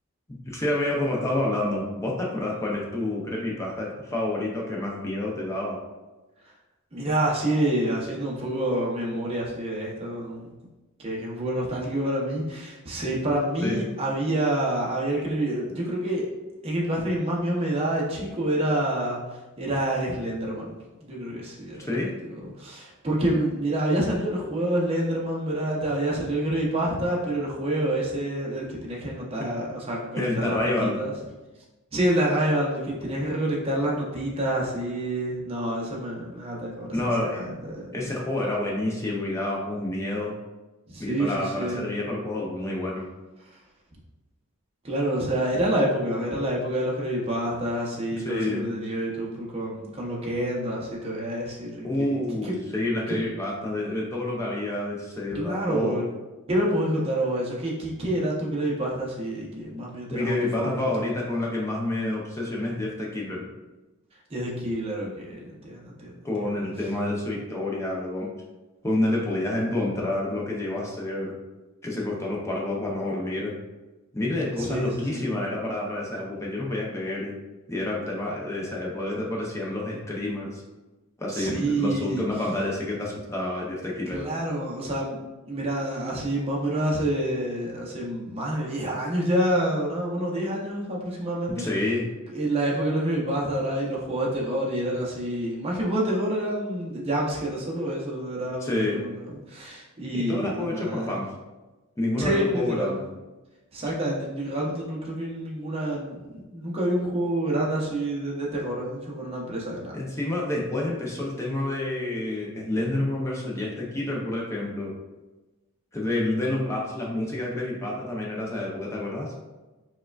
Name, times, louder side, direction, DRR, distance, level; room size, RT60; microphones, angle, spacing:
voice 1, 0.5-5.8 13.6-13.8 21.8-22.1 30.2-30.9 36.9-37.4 37.9-40.3 41.0-43.1 48.2-48.6 51.8-56.0 60.1-63.4 66.2-68.3 68.8-71.4 71.8-73.5 74.1-77.3 77.7-80.6 81.2-84.2 91.6-92.1 98.6-99.0 100.1-101.3 102.0-103.0 109.9-114.9 115.9-119.3, left 1 dB, 15° left, -3 dB, 0.5 m, -28 dB
voice 2, 6.9-10.5 11.0-16.2 16.6-31.1 31.9-37.9 40.9-41.8 43.5-43.6 44.8-52.5 53.1-53.2 55.3-56.1 56.5-60.9 64.3-66.5 74.6-75.3 81.3-82.2 84.1-85.2 85.5-91.6 92.3-101.2 102.2-103.0 103.7-110.0, right 1 dB, 25° right, -4 dB, 0.6 m, -28 dB
4.6 x 2.2 x 2.3 m, 1.1 s
head